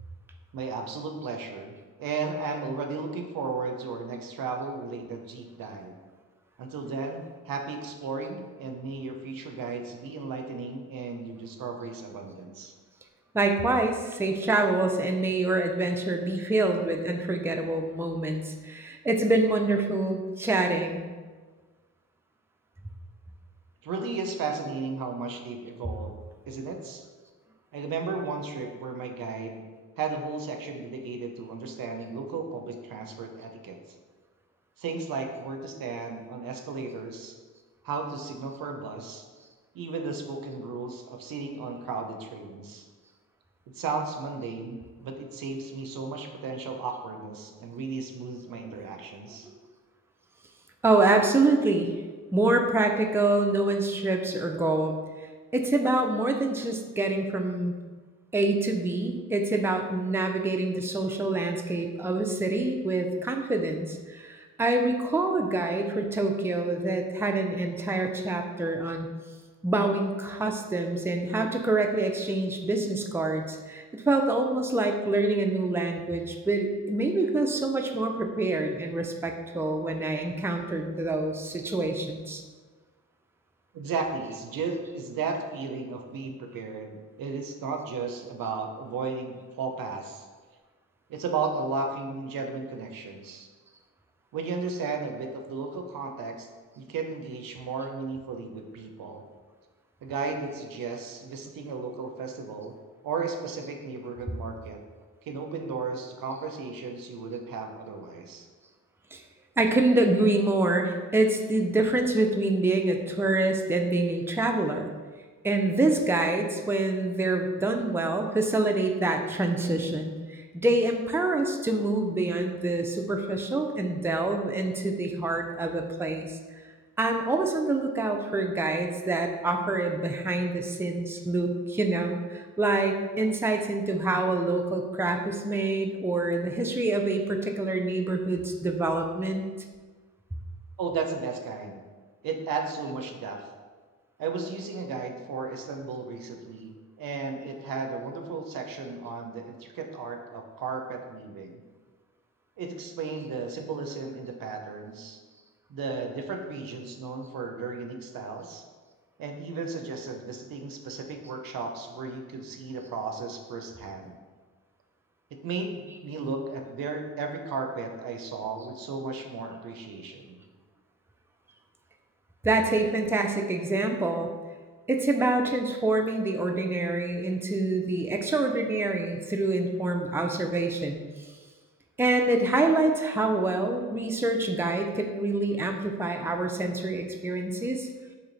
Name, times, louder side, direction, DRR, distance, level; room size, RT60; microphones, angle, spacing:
voice 1, 0.5-6.0 6.6-12.7 23.8-26.1 26.5-27.0 27.7-29.7 30.0-33.8 34.8-37.4 37.8-39.2 39.7-42.9 43.7-49.5 83.7-90.3 91.1-93.5 94.3-96.5 96.8-99.2 100.0-102.7 103.0-104.8 105.2-108.5 140.8-141.8 142.2-143.5 144.2-151.6 152.6-155.2 155.7-158.6 159.2-164.2 165.3-170.4, right 4 dB, 85° right, 4 dB, 0.5 m, -34 dB
voice 2, 13.3-21.0 48.7-48.8 50.8-51.9 52.3-55.0 55.5-57.7 58.3-69.1 69.6-82.4 109.1-109.2 109.6-114.9 115.4-126.4 127.0-139.5 172.4-174.3 174.9-181.3 182.0-187.9, right 2 dB, 5° right, 4 dB, 0.4 m, -26 dB
3.0 x 2.8 x 3.8 m, 1.4 s
cardioid pair, 45°, 34 cm